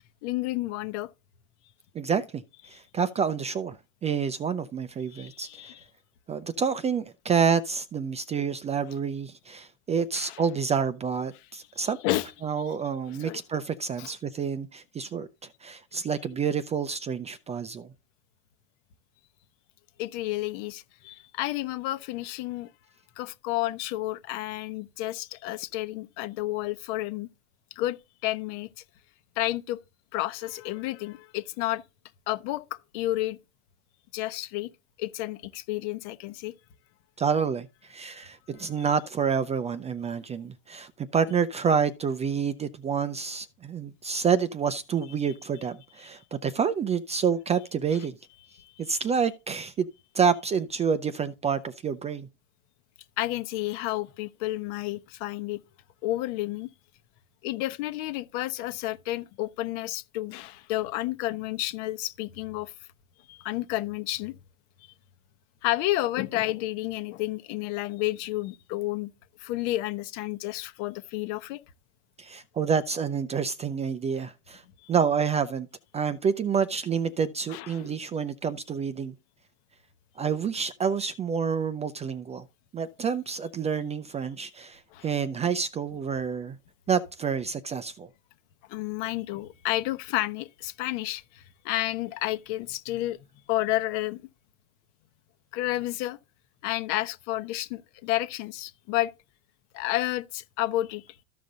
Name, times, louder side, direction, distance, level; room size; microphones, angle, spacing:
voice 1, 0.2-1.1 2.7-2.8 5.1-5.8 10.1-10.4 11.8-12.5 13.1-13.4 14.0-14.1 20.0-22.7 23.2-27.3 27.7-28.0 28.2-28.7 29.4-29.8 30.1-31.8 32.3-33.4 34.1-34.7 35.0-36.5 48.5-49.0 53.2-55.6 56.0-56.7 57.4-62.7 63.3-64.3 65.6-69.1 69.4-71.6 74.8-74.9 77.5-77.8 84.9-85.1 88.7-93.2 93.5-94.2 95.5-96.2 96.6-99.1 99.7-101.0, left 16 dB, 55° left, 1.1 m, -31 dB
voice 2, 1.9-2.4 2.7-3.8 4.0-5.7 6.3-12.0 12.4-15.3 15.6-17.9 37.2-48.1 48.8-49.9 50.1-52.3 72.2-74.6 74.9-75.7 75.9-79.1 80.2-82.4 82.7-86.6 86.9-88.1, right 6 dB, 15° right, 0.4 m, -28 dB
14.0 x 5.2 x 3.8 m
supercardioid pair, 120°, 41 cm